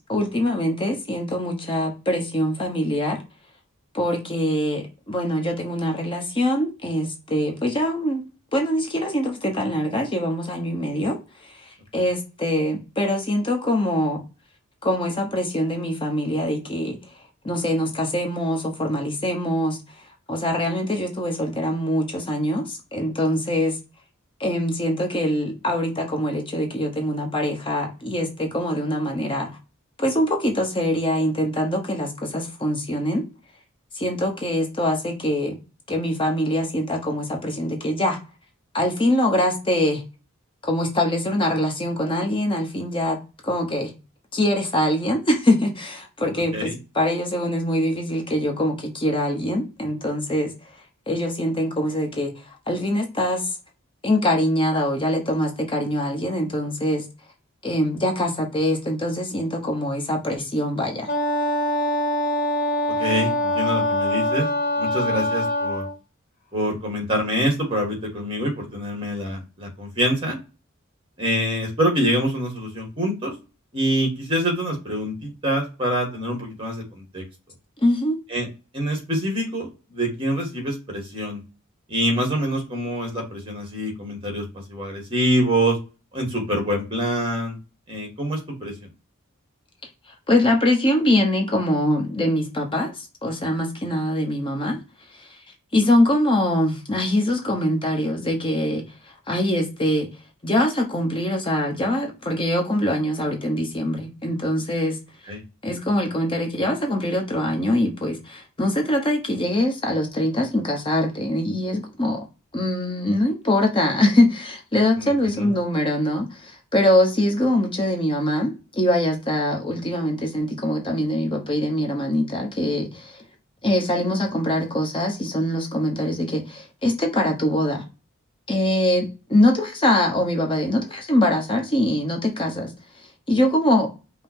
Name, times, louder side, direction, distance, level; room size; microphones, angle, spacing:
voice 1, 0.1-3.2 3.9-8.2 8.5-11.2 11.9-14.2 14.8-17.0 17.4-19.8 20.3-23.7 24.4-29.5 30.0-33.2 34.0-35.6 35.9-38.2 38.7-40.0 40.6-43.2 43.4-43.9 44.3-50.5 51.1-52.3 52.7-53.4 54.0-57.0 57.6-61.1 77.8-78.2 90.3-94.8 95.2-95.3 95.7-98.8 99.3-100.1 100.4-105.0 105.6-112.2 112.5-123.2 123.6-127.8 128.5-132.7 133.3-133.9, left 1 dB, 25° left, 0.9 m, -23 dB
Wind instrument woodwind instrument, 61.1-65.9, left 1 dB, 40° left, 1.2 m, -23 dB
voice 2, 63.0-64.5 64.8-65.9 66.5-70.4 71.2-73.3 73.7-77.2 78.3-78.5 78.7-81.4 81.9-85.8 86.1-87.6 87.9-88.7 105.3-105.4 114.9-115.5, equal, 25° right, 1.8 m, -25 dB
5.4 x 2.2 x 4.3 m
head